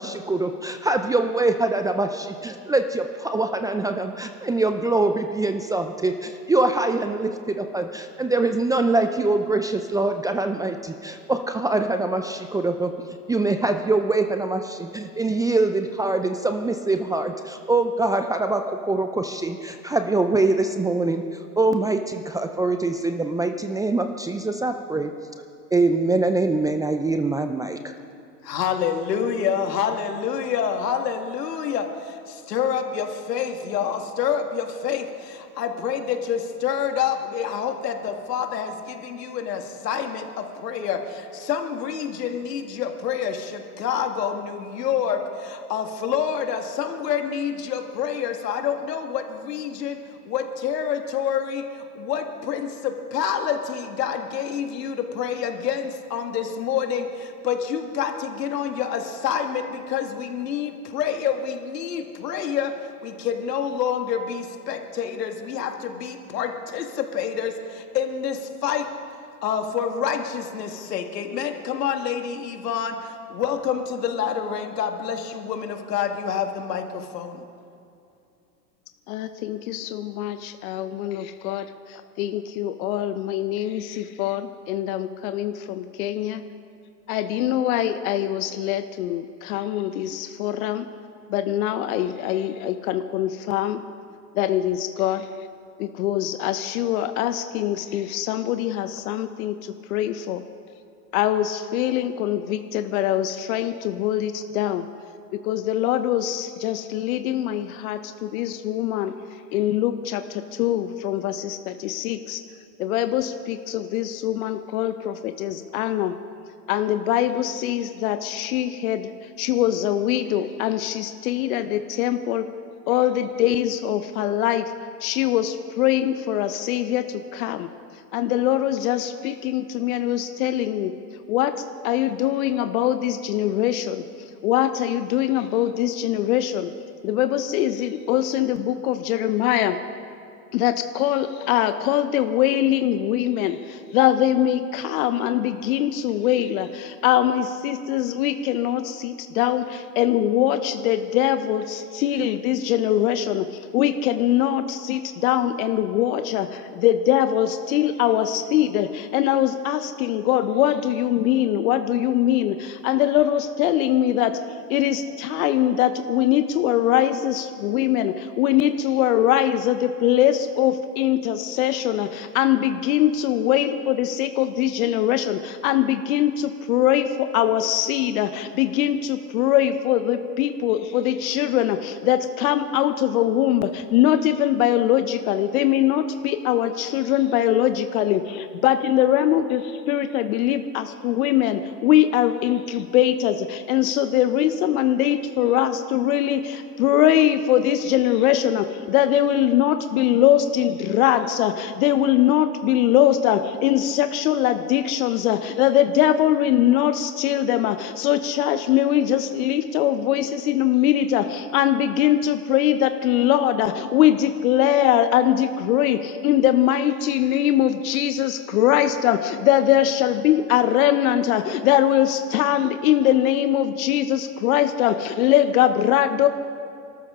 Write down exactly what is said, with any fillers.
Have your way, Hadadabashi. Let your power Hananam, and your glory be exalted. You are high and lifted up, and there is none like you, O gracious Lord God Almighty. Oh God, Hanamashikodo, you may have your way, Hanamashi, in yielded heart, in submissive heart. Oh God, Hanabakokorokoshi, have your way this morning. Almighty God, for it is in the mighty name of Jesus I pray. Amen and amen. I yield my mic. Hallelujah, hallelujah, hallelujah. Stir up your faith, y'all. Stir up your faith. I pray that you're stirred up. I hope that the Father has given you an assignment of prayer. Some region needs your prayer. Chicago, New York, uh, Florida, somewhere needs your prayer. So I don't know what region, what territory, what principality God gave you to pray against on this morning, but you got to get on your assignment because we need prayer. We need prayer. We can no longer be spectators. We have to be participators in this fight uh, for righteousness' sake. Amen. Come on, Lady Yvonne. Welcome to the latter rain. God bless you, woman of God. You have the microphone. Uh, thank you so much, uh, woman of God. Thank you all. My name is Yvonne, and I'm coming from Kenya. I didn't know why I was led to come on this forum, but now I, I, I can confirm that it is God, because as you were asking if somebody has something to pray for, I was feeling convicted, but I was trying to hold it down, because the Lord was just leading my heart to this woman in Luke chapter two from verses thirty-six. The Bible speaks of this woman called Prophetess Anna, and the Bible says that she had she was a widow, and she stayed at the temple all the days of her life. She was praying for a Savior to come. And the Lord was just speaking to me, and He was telling me, what are you doing about this generation? What are you doing about this generation? The Bible says it also in the book of Jeremiah that call, uh, call the wailing women, that they may come and begin to wail. Uh, my sisters, we cannot sit down and watch the devil steal this generation. We cannot sit down and watch uh, the devil steal our seed. And I was asking God, what do you mean? What do you mean? And the Lord was telling me that it is time that we need to arise as women. We need to arise at the place of intercession and begin to wait for the sake of this generation, and begin to pray for our seed. Begin to pray for the people, for the children that come out of a womb, not even biologically. They may not be our children biologically, but in the realm of the spirit, I believe as women, we are incubators. And so there is a mandate for us to really pray for this generation, that they will not be lost in drugs, they will not be lost in sexual addictions, that the devil will not steal them. So church, may we just lift our voices in a minute and begin to pray that, Lord, we declare and decree in the mighty name of Jesus Christ that there shall be a remnant that will stand in the name of Jesus Christ.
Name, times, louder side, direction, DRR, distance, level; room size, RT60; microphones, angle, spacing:
voice 1, 0.0-12.9 13.3-21.2 21.6-25.1 25.7-27.9, right 2 dB, 10° right, 7 dB, 0.5 m, -24 dB
voice 2, 28.4-50.0 50.3-62.7 63.0-68.9 69.4-77.4, left 8 dB, 75° left, 5 dB, 1.9 m, -27 dB
voice 3, 79.1-81.6 82.2-86.4 87.1-90.9 91.3-93.8 94.4-95.2 95.8-99.5 99.9-100.4 101.1-104.9 105.5-109.1 109.5-110.2 110.6-112.4 112.8-116.1 116.7-119.1 119.4-122.4 122.9-124.6 125.0-127.0 127.3-127.7 128.1-130.9 131.3-131.5 131.8-134.0 134.4-136.7 137.0-139.8 140.5-153.5 153.7-164.3 164.7-226.3, left 12 dB, 60° left, 9 dB, 1.0 m, -22 dB
29.0 x 13.0 x 3.7 m, 2.5 s
hypercardioid pair, 105°, 48 cm